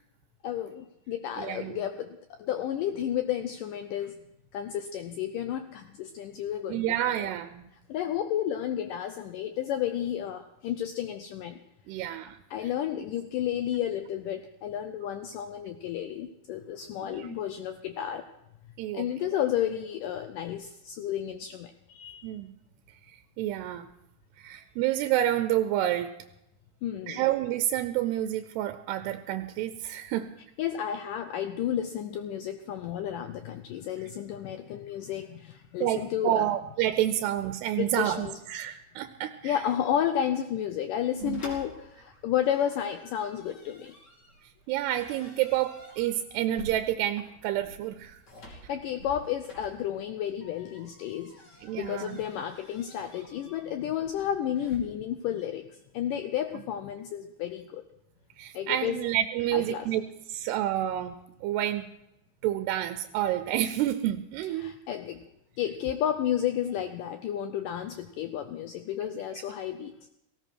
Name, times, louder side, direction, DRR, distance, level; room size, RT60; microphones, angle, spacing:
voice 1, 0.4-4.2 4.5-7.3 7.9-11.6 12.5-18.3 18.9-22.3 26.8-27.2 30.6-36.5 37.8-38.4 39.4-43.9 48.4-51.3 51.7-57.8 58.5-59.0 59.5-59.9 64.6-65.2 65.6-69.9, left 10 dB, 85° left, 8 dB, 1.9 m, -32 dB
voice 2, 1.4-1.8 6.7-7.7 11.9-12.4 17.0-17.4 18.8-19.1 22.2-22.5 23.4-23.9 24.4-26.1 27.1-30.3 35.8-39.6 41.2-41.5 44.7-48.2 51.6-52.2 58.4-61.2 61.4-61.9 62.4-64.7, right 13 dB, 90° right, 9 dB, 2.8 m, -29 dB
sound 1, 41.2-54.8, equal, 30° left, 2.7 m, -50 dB
18.0 x 16.0 x 4.6 m, 0.85 s
omnidirectional pair, 4.6 m